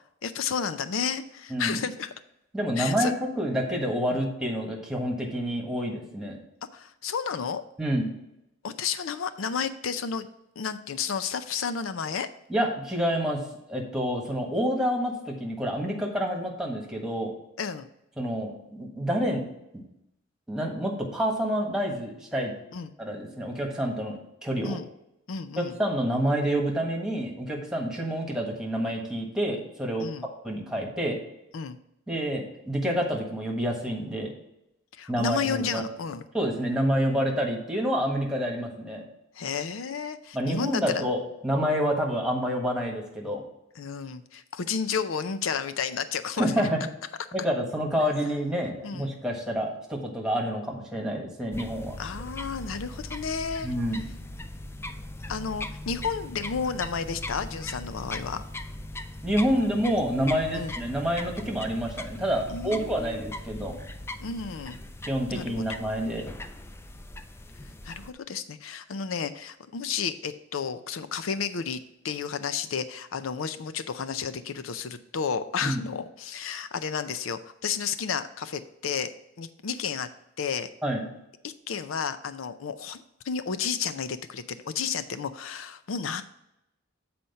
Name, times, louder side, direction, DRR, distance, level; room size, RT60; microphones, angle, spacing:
voice 1, 0.2-2.1 2.8-3.1 4.1-4.3 6.7-7.6 8.6-10.3 10.6-12.3 17.6-17.9 22.7-22.9 24.6-24.9 25.3-25.7 30.0-30.3 31.5-31.8 35.0-36.2 39.4-41.1 43.8-46.7 48.8-49.1 52.0-53.7 55.3-58.4 60.5-60.7 62.5-63.3 64.2-64.8 65.3-65.8 67.8-71.8 72.0-79.1 79.4-80.1 80.4-80.7 81.4-86.2, left 6 dB, 90° left, 12 dB, 0.5 m, -32 dB
voice 2, 2.5-3.1 3.4-6.4 7.8-8.1 12.5-13.4 13.7-17.3 18.2-19.4 20.5-22.5 23.0-24.8 25.6-30.1 30.4-31.2 32.1-34.3 35.1-35.8 36.3-39.0 40.3-43.4 46.4-46.9 47.3-51.9 53.6-54.1 59.2-63.8 65.1-66.3 75.6-75.8 80.8-81.1, equal, 5° right, 0 dB, 1.4 m, -28 dB
sound 1, 51.5-68.1, left 1 dB, 15° left, 0.3 m, -39 dB
7.8 x 4.3 x 5.5 m, 0.84 s
head